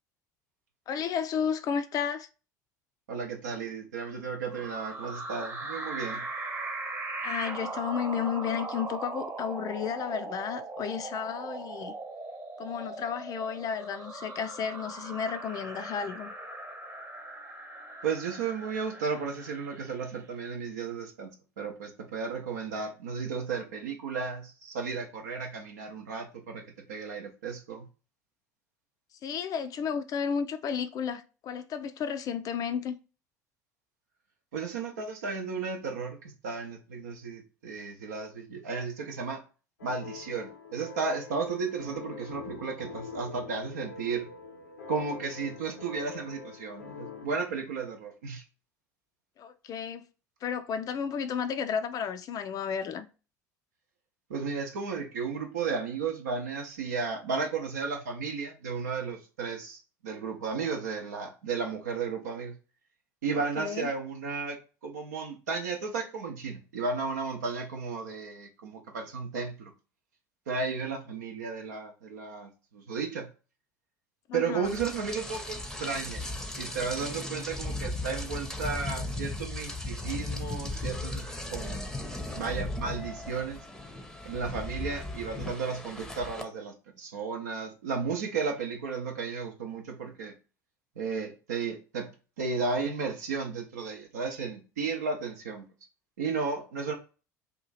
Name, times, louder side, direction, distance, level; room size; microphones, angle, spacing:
voice 1, 0.9-2.3 7.2-11.9 12.6-16.3 29.2-32.9 49.4-50.0 50.4-53.1 63.6-63.9 74.3-74.7, left 7 dB, 40° left, 0.4 m, -32 dB
voice 2, 3.1-6.3 18.0-26.6 26.9-27.9 34.5-39.4 39.8-44.3 44.9-48.4 54.3-62.6 63.2-64.6 64.8-69.7 70.5-73.3 74.3-76.3 76.6-81.9 82.3-83.6 84.2-90.3 91.0-92.1 92.4-95.7 96.2-96.9, right 5 dB, 75° right, 0.6 m, -34 dB
sound 1, 4.5-20.2, right 2 dB, 25° right, 0.9 m, -39 dB
sound 2, 39.8-47.3, left 5 dB, 85° left, 0.7 m, -44 dB
Rain, 74.6-86.4, left 2 dB, 5° left, 0.6 m, -37 dB
2.9 x 2.3 x 3.9 m
figure-of-eight pair, 65°, 9 cm